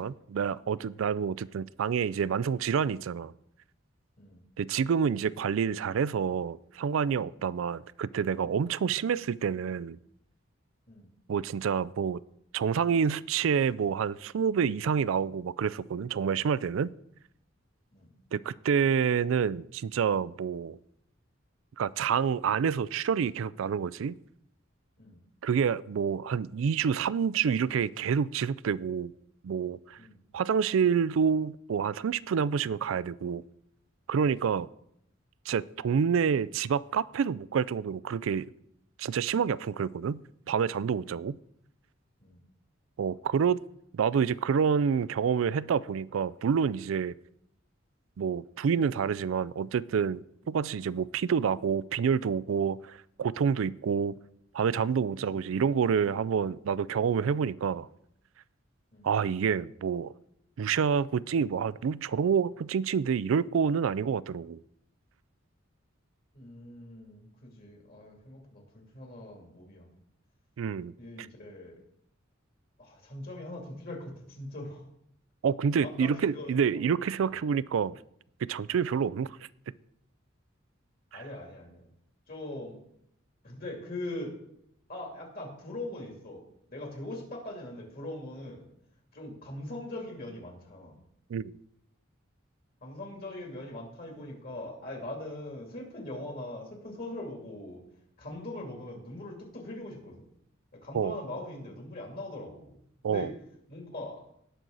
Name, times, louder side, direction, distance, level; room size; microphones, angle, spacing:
voice 1, 0.0-3.3 4.6-10.0 11.3-12.2 12.5-16.9 18.3-20.8 21.8-24.2 25.4-29.1 29.4-30.0 30.3-33.4 34.1-34.7 35.5-38.5 39.0-40.2 40.5-41.4 43.0-43.6 43.9-47.1 48.2-54.2 54.5-57.9 59.0-60.1 60.6-64.6 70.6-70.9 71.2-71.3 75.4-78.0 78.4-79.4 81.1-81.2 91.3-91.5 100.9-101.2 103.0-103.3, right 7 dB, 75° right, 0.4 m, -28 dB
voice 2, 66.3-69.9 71.0-71.8 72.8-74.8 75.8-76.9 77.2-77.3 81.1-81.8 82.3-82.8 83.4-84.4 84.9-86.4 86.7-88.6 89.1-91.0 92.8-97.8 98.2-100.2 100.8-102.7 103.1-103.3 103.7-104.2, left 1 dB, 45° left, 2.8 m, -41 dB
18.0 x 6.2 x 3.9 m
head